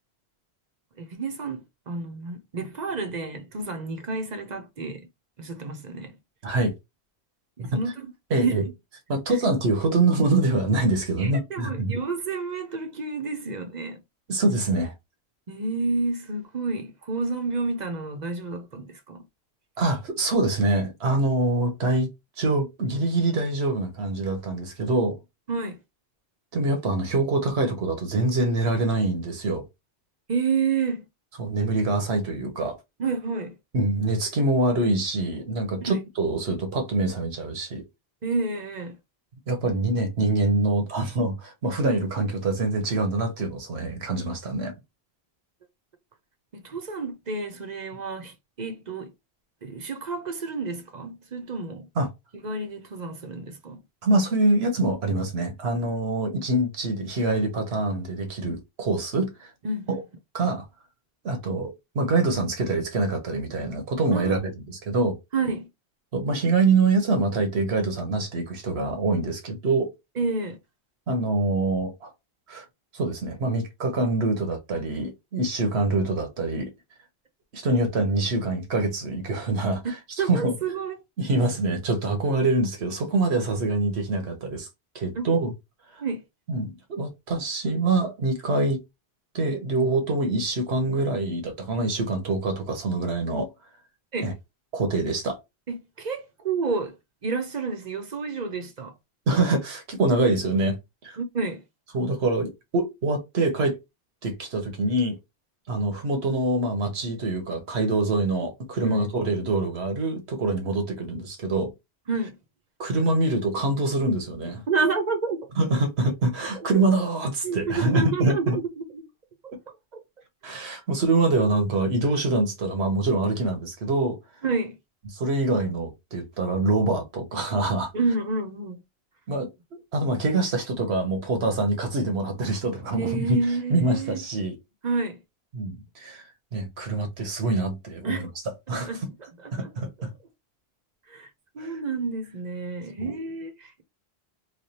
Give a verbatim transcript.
え、ビネさん、あの、なんネパールで登山にかいされたっておっしゃってましたよね。はい。え、その時、ええ、ええ。まあ、登山っていうほどのものではないですけどね。でもよんせんメートル級ですよね。そうですね。えー、すごい。高山病みたいなの大丈夫だったんですか？あ、そうですね。あの、大丈夫、ギリギリ大丈夫な感じだったんですけど、はい。でもやっぱあの標高高いところだと全然寝られないんですよ。えー、そう、眠りが浅いというか、はいはい。うん、寝つきも悪いし、なんかちょっはい。とするとパッと目覚めちゃうし、えー、やっぱりにね、人間の、あの、まあ、普段いる環境とは全然違うんだなっていうのをそれ感じましたね。え、登山ってそれは、ひえっと、え宿泊するんですか？それともあ、日帰りで登山するんですか？あまあそういうやつもありますね。あの、一日で日帰りパターンでできるコースうんをか、あと、まあガイドさんつけたりつけなかったりみたいなことも選べるうん。んですけど、あ、はい。まあ日帰りのやつはまあ大抵ガイドさんなしで行く人が多いんですけど、えー、あの、そうですね。まあみっかかんルートだったり、いっしゅうかんルートだったり、人によってはにしゅうかん、いっかげつ行くような人もすごい。いますね。ちょっと憧れるんですけど、そこまではさすがにできなかったですけうん、ど、はい。うん、私はにかい行って、両方ともいっしゅうかんぐらいだったかな？ いっ 週間とおかとかそのぐらいの、え、え、工程でした。え、結構いらっしゃるんですね。予想以上でした。結構長いですよね。はい。そう、だから、お、終わって帰ってきた時に、あの、ふもとの、まあ、町というか、街道沿いの車がうん。通れる道路があるところに戻ってくるんですけど、はい。車見ると感動するんですよね。車だーっつって。もうそれまではなんか移動手段っつったら、まあもちろん歩きなんですけど、はい。それ以外のって言ったらロバとか、うんうんうん。まあ、あとまあ怪我した人とかもポーターさんに担いでもらってる人とかへも見、見ましたえ。し、はい。うん、ね、車ってすごいなって思いました。そうなんですね。そうへえ。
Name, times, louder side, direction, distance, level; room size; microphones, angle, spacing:
voice 1, 1.0-5.1 5.4-6.1 7.6-8.1 8.4-8.6 11.2-14.0 15.5-19.2 25.5-25.8 30.3-31.1 33.0-33.6 35.8-36.0 38.2-39.0 46.5-49.1 49.6-51.9 52.3-53.8 59.6-60.0 64.1-64.4 65.3-65.7 70.2-70.6 80.2-81.0 85.2-85.3 86.0-86.2 94.1-94.3 95.7-96.9 97.2-98.9 101.2-101.6 108.8-109.1 112.1-112.4 114.7-115.5 116.5-116.8 117.4-118.6 118.9-119.1 119.4-119.6 119.9-120.0 124.4-124.8 127.9-128.8 132.9-134.2 134.8-135.2 138.0-138.3 138.7-139.0 139.6-139.7 141.1-141.3 141.5-143.8, right 4 dB, 45° right, 0.8 m, -29 dB
voice 2, 6.4-6.7 7.7-7.8 8.3-8.6 9.1-11.9 14.3-14.9 19.8-22.1 22.4-25.2 26.5-29.6 31.4-32.8 33.7-37.8 39.5-44.8 52.0-52.1 54.0-59.5 59.9-60.0 60.3-60.7 61.2-65.2 66.1-69.9 71.1-72.1 72.5-72.6 72.9-76.7 77.5-80.5 81.2-84.7 84.9-85.5 85.9-86.0 86.5-88.8 89.3-93.5 94.2-94.3 94.7-95.4 99.3-100.8 101.0-101.2 101.9-103.8 104.2-105.2 105.7-111.7 112.8-114.6 115.6-118.6 120.4-124.2 125.1-127.9 129.3-129.5 129.9-133.3 133.7-134.5 135.5-136.2 136.5-138.3 138.7-138.9 139.5-140.1 141.6-141.7 143.0-143.1, right 2 dB, 85° right, 1.3 m, -25 dB
3.3 x 2.2 x 4.1 m
omnidirectional pair, 1.1 m